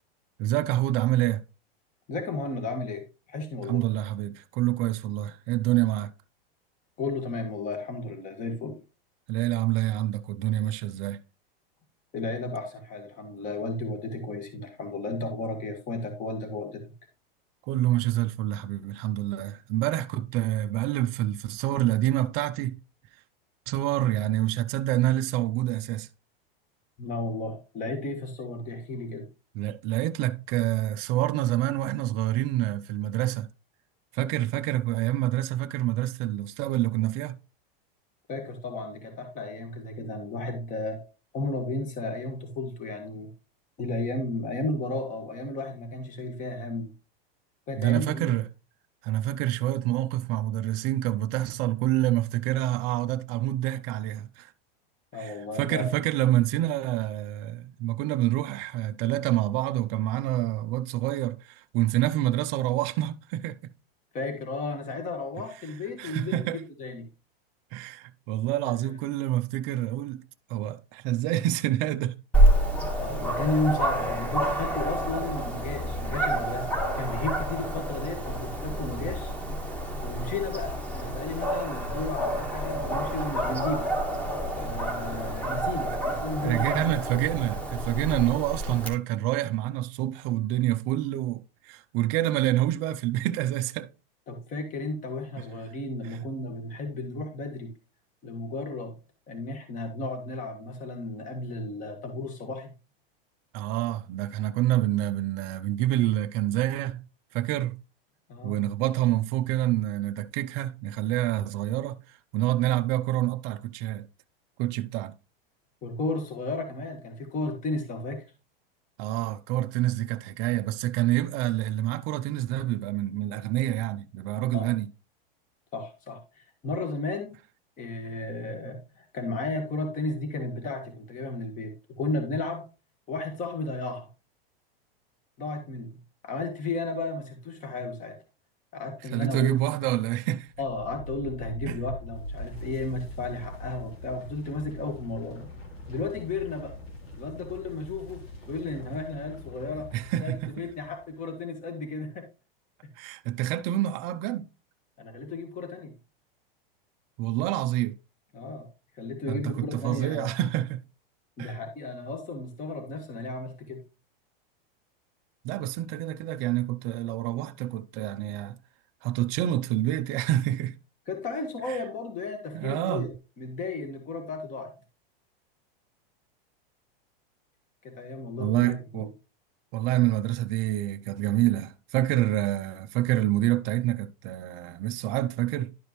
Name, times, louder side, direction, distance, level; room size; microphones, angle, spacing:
voice 1, 0.4-1.4 3.7-6.1 9.3-11.2 17.7-22.8 23.7-26.1 29.5-33.5 34.1-37.4 47.8-48.5 49.0-54.5 55.2-63.7 66.0-66.6 67.7-72.2 86.4-93.9 103.5-107.1 107.3-107.8 108.4-114.1 114.6-115.1 119.0-124.9 139.1-140.5 141.7-141.8 149.9-150.5 153.0-154.5 157.2-157.9 159.3-160.8 161.4-161.6 165.4-168.6 169.0-170.8 171.7-171.8 172.5-173.1 178.4-179.1 179.7-185.7, right 14 dB, 35° right, 0.5 m, -27 dB
voice 2, 2.1-3.8 7.0-8.8 12.1-16.9 27.0-29.3 38.3-41.0 41.3-43.3 43.8-46.9 47.7-48.4 55.1-55.9 64.1-67.1 68.7-69.0 73.0-76.7 77.0-79.3 80.0-83.9 84.6-87.2 94.3-97.7 98.2-98.9 99.3-102.7 108.3-108.5 115.8-118.2 124.5-124.7 125.7-127.4 127.8-128.8 129.1-132.6 133.1-134.1 135.4-136.0 136.2-138.1 138.7-139.6 140.6-145.5 145.9-146.8 147.2-149.9 150.2-152.3 155.0-155.9 158.3-158.7 159.0-160.3 161.4-163.8 171.1-173.1 173.4-174.7 177.8-179.1, left 2 dB, 25° left, 1.7 m, -33 dB
Dog, 72.3-88.9, right 1 dB, 5° left, 1.5 m, -28 dB
sound 1, 140.5-151.2, left 1 dB, 80° left, 3.3 m, -42 dB
11.0 x 5.0 x 3.1 m
supercardioid pair, 145°, 30 cm